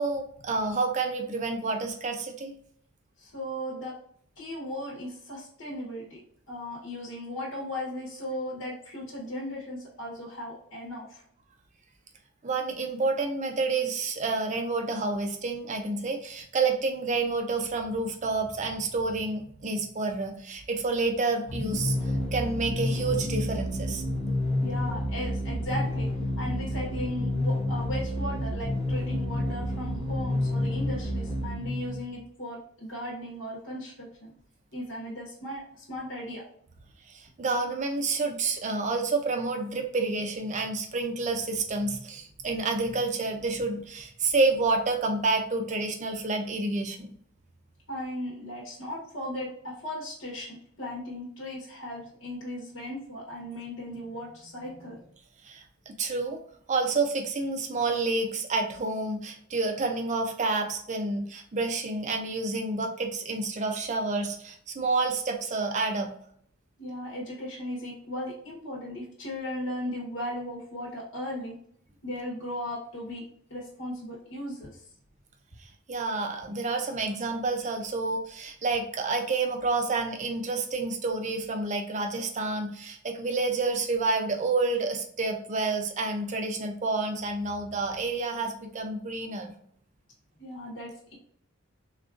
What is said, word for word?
So, uh, how can we prevent water scarcity? So the key word is sustainability, uh, using water wisely so that future generations also have enough. One important method is uh, rainwater harvesting, I can say. Collecting rainwater from rooftops and storing is for uh, it for later use can make a huge differences. Yeah, yes, exactly. And recycling wa- uh, wastewater, like treating water from homes or industries and reusing it for gardening or construction, is another smart, smart idea. Governments should uh, also promote drip irrigation and sprinkler systems in agriculture. They should save water compared to traditional flood irrigation. And let's not forget afforestation. Planting trees helps increase rainfall and maintain the water cycle. True. Also, fixing small leaks at home, to turning off taps when brushing, and using buckets instead of showers. Small steps uh, add up. Yeah, education is equally important. If children learn the value of water early, they'll grow up to be responsible users. Yeah, there are some examples also. Like I came across an interesting story from like Rajasthan. Like villagers revived old step wells and traditional ponds, and now the area has become greener. Yeah, that's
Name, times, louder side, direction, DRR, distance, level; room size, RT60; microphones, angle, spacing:
voice 1, 0.0-2.5 12.4-22.0 22.3-24.0 37.1-47.1 55.4-56.4 56.7-66.1 75.9-89.5, right 3 dB, 35° right, 4 dB, 0.4 m, -29 dB
voice 2, 3.2-3.9 4.4-6.2 6.5-11.2 24.6-26.1 26.4-34.3 34.7-36.4 47.9-55.0 66.8-71.6 72.0-73.2 73.5-74.8 90.4-91.1, left 1 dB, 65° left, -4 dB, 0.9 m, -37 dB
sound 1, 21.5-32.2, left 1 dB, 25° left, 0.6 m, -29 dB
3.6 x 2.3 x 2.4 m, 0.64 s
head